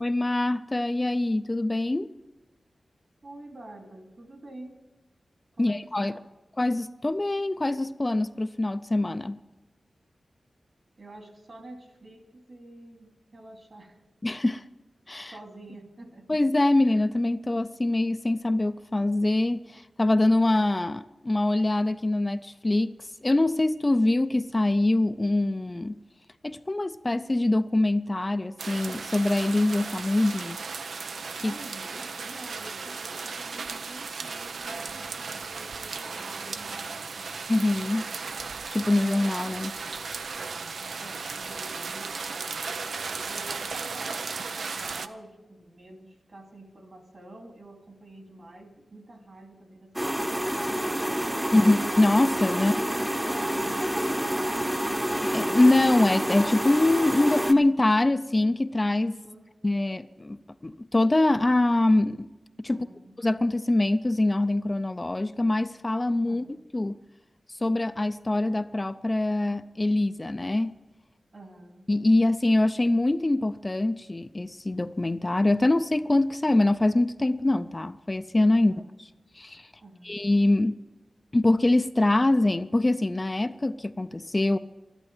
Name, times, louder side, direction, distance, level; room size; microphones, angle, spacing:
voice 1, 0.0-2.1 5.6-6.2 6.6-9.4 14.2-14.6 15.1-15.3 16.3-22.9 23.2-26.0 26.4-30.6 31.4-31.5 37.5-38.1 38.7-39.7 51.5-52.7 55.1-59.2 59.6-60.4 60.6-62.3 62.6-62.9 63.2-66.4 66.7-67.0 67.6-70.7 71.9-78.7 79.4-79.7 80.0-80.8 81.3-84.6, left 2 dB, 25° left, 0.5 m, -24 dB
voice 2, 3.2-4.8 5.5-6.3 11.0-14.0 15.3-16.3 31.4-37.3 41.0-42.6 43.1-51.6 52.6-54.4 59.1-59.5 62.7-63.1 66.3-66.5 71.3-71.8 78.6-78.9 79.8-80.1, right 1 dB, 50° right, 2.8 m, -48 dB
sound 1, 28.6-45.1, right 4 dB, 85° right, 0.7 m, -36 dB
sound 2, 50.0-57.5, equal, 10° right, 0.9 m, -28 dB
13.0 x 11.5 x 9.4 m
wide cardioid pair, 85°, 0 cm